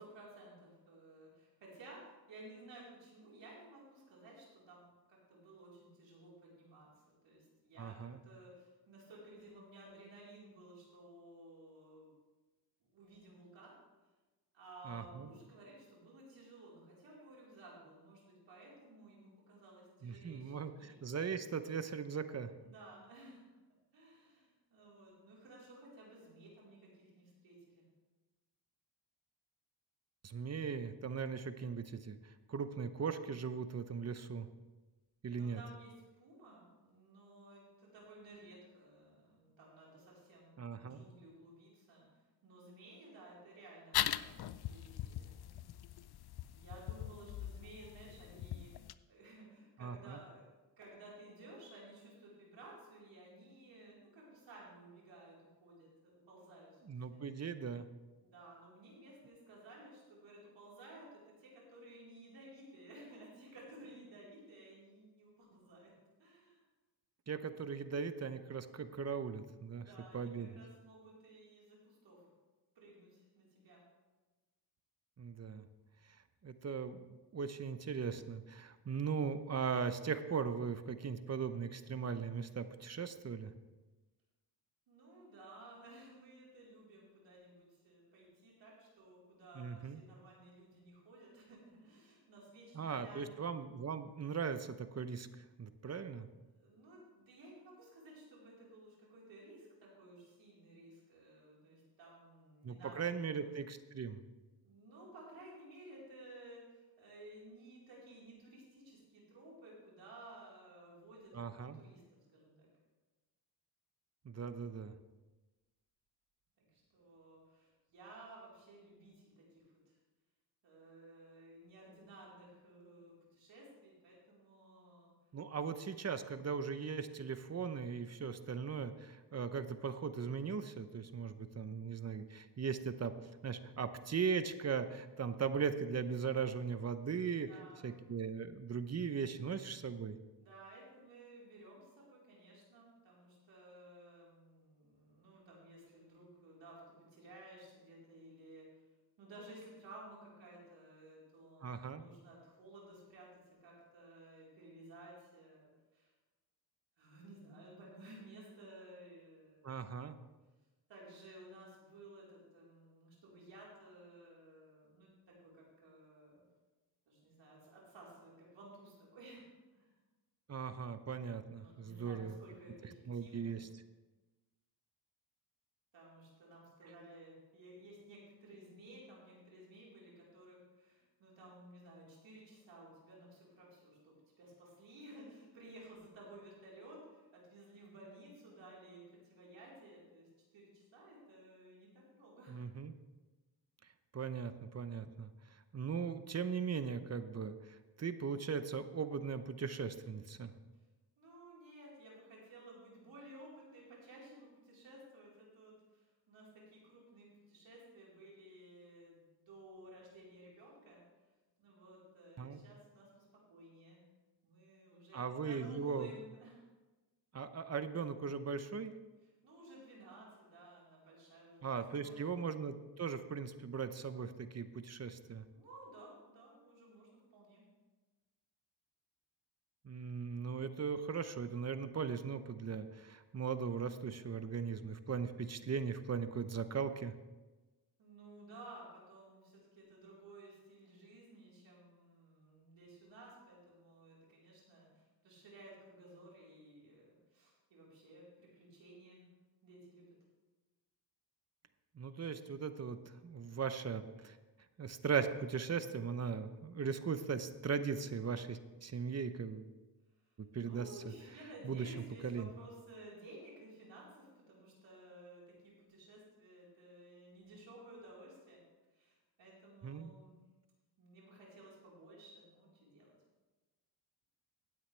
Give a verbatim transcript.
сто процентов. Э, хотя я не знаю почему, я не могу сказать, что там как-то было очень тяжело подниматься. То есть я Мгм. как-то настолько, видимо, у меня адреналин был, что увидим вулкан. А Ага. муж говорит, что было тяжело, но хотя у него рюкзак был, может быть, поэтому ему показалось тяжелее, чем Мо мне. зависит от веса рюкзака. Да. Вот. Ну и хорошо, хотя бы змей там никаких не встретили. Змеи, там, наверно, еще какие-нибудь эти крупные кошки живут в этом лесу или Ну, нет? там есть пума, но это довольно редко. Э, там надо совсем в Ага. джунгли углубиться. Но змеи, да, это реально опасно. И я думала, что змеи, знаешь, они, Ага. когда когда ты идешь, они чувствуют вибрацию, и они, ну, как бы сами убегают, уходят, э, уползают с Ну, тебя. по идее, да. Да, но мне местные сказали, что, говорят, уползают- это те, которые не ядовитые, а те, которые ядовитые, они не уползают. Те, которые ядовитые, они как раз ка караулят, да, чтоб Да, они как пообедать. раз могут и из-за кустов прыгнуть на тебя. Да, это очень интересно. Ну, а с тех пор вы в какие-нибудь подобные экстремальные места путешествовали? Ну да, мы это любим куда-нибудь, э, пойти так, что куда все Мгм. нормальные люди не ходят. Нас вечно А, то есть тянет. вам вам нравится такой риск, д правильно? Э, ну, да я не могу сказать, чтобы это был уж какой-то риск, такой уж сильный риск. Э, то есть там не Ну, по крайней надо. мере, это экстрим. Ну, по крайней мере, это, э, не такие, не туристические тропы, куда, э, водят только Ага. туристов, скажем так. Да-да-да. Так что я вообще любитель таких вот, э, неординарных, э, путешествий, поэтому Ну, а вот сейчас, когда уже есть телефоны и всё остальное, э, как-то подход изменился? То есть, может быть, там, не знаю, есть этап, знаешь, аптечка, там таблетки для обеззараживания воды, Да. всякие другие вещи носишь с собой? Да, это мы берем с собой, конечно, потому что, м, ну, там, если вдруг, э, да, ты потеряешься где-то или, ну, даже если травма какая-то, э, то Ага. нужно от холода спрятаться как-то, перевязать, э не знаю, больное место. Ага. Э, также у нас был этот, м, чтобы яд, э, ну, такой, как, э, даже не знаю, отс отсасывает, как вантуз такой. Ага, понятно. Но не знаю, Здорово, насколько какие это технологии эффективно. есть. Потому что нам сказали, е есть некоторые змеи, там некоторые змеи были, которых, ну, там, не знаю, четыре часа у тебя на всё про всё, чтобы тебя спасли. Приехал за тобой вертолет, отвезли в больницу, дали противоядие. То есть четыре часа- это не так много. Мгм. Понятно, понятно. Ну, тем не менее, как бы, ты, получается, опытная путешественница. Ну нет, я бы хотела быть более опытной, почаще бы путешествовать. Это вот у нас такие крупные путешествия были до рождения ребенка. Ну вот, э, Ага. щас у нас поспокойнее. Мы уже А вы его продумываем. А а а ребенок уже большой? Ну, уже двенадцать, да, она большая, уже А, то есть его взрослая. можно тоже, в принципе, брать с собой в такие путешествия? Ну да, да, уже можно вполне. М, ну, это хорошо, это, наверно, полезный опыт для молодого растущего организма и в плане впечатлений, и в плане какой-то закалки. Ну да, потом всё-таки это другой стиль жизни, чем здесь у нас, поэтому это, конечно, расширяет кругозор и и вообще приключения дети любят. Ну, то есть вот эта вот ваша, э, страсть к путешествиям, она рискует стать традицией в вашей семье и как бы Ну, передастся я будущим надеюсь, весь поколениям. вопрос, э, денег и финансов, потому что такие путешествия- это недешёвое удовольствие. Поэтому Мгм. мне бы хотелось побольше, но чё делать?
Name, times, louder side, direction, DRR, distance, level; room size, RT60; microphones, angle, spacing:
voice 1, 0.0-6.9 7.2-12.1 12.9-13.8 14.5-20.9 22.6-23.5 23.9-27.9 35.3-42.1 42.4-45.6 46.5-48.7 49.1-50.4 50.8-57.2 58.2-65.9 66.2-66.6 69.7-72.3 72.7-73.9 84.9-93.4 96.5-103.5 104.6-112.0 112.3-112.7 116.6-120.0 120.6-125.1 137.3-138.0 140.4-146.8 147.1-148.7 149.2-155.7 155.9-156.1 157.0-159.7 160.9-166.5 167.1-169.4 169.7-170.0 171.6-173.6 175.9-190.3 190.5-192.6 201.2-211.0 211.6-214.1 214.4-216.6 219.4-222.4 225.5-227.6 238.0-249.3 249.6-250.1 260.2-260.3 260.6-268.6 268.9-270.4 271.0-273.1, right 1 dB, 80° right, -5 dB, 4.3 m, -56 dB
voice 2, 7.8-8.2 14.9-15.3 20.0-22.5 30.2-34.5 35.2-35.6 40.6-41.0 49.8-50.2 56.9-57.9 67.3-69.9 70.1-70.5 75.2-75.7 76.4-83.5 89.5-90.0 92.7-96.3 102.6-104.2 111.3-111.8 114.2-114.9 125.3-133.1 133.4-137.5 137.8-140.2 151.6-152.0 159.6-160.2 170.5-172.3 173.1-173.7 192.5-192.9 194.1-195.3 195.7-200.5 212.4-212.6 215.1-216.1 217.3-218.9 221.6-225.5 229.8-237.1 251.9-253.0 253.2-254.4 254.8-259.7 260.4-260.9 261.6-261.9 262.2-262.5 269.8-270.1, right 6 dB, 35° right, 11 dB, 0.8 m, -39 dB
sound 1, 43.9-48.9, left 12 dB, 60° left, 0.5 m, -41 dB
16.0 x 9.1 x 3.4 m, 1.2 s
cardioid pair, 80°, 44 cm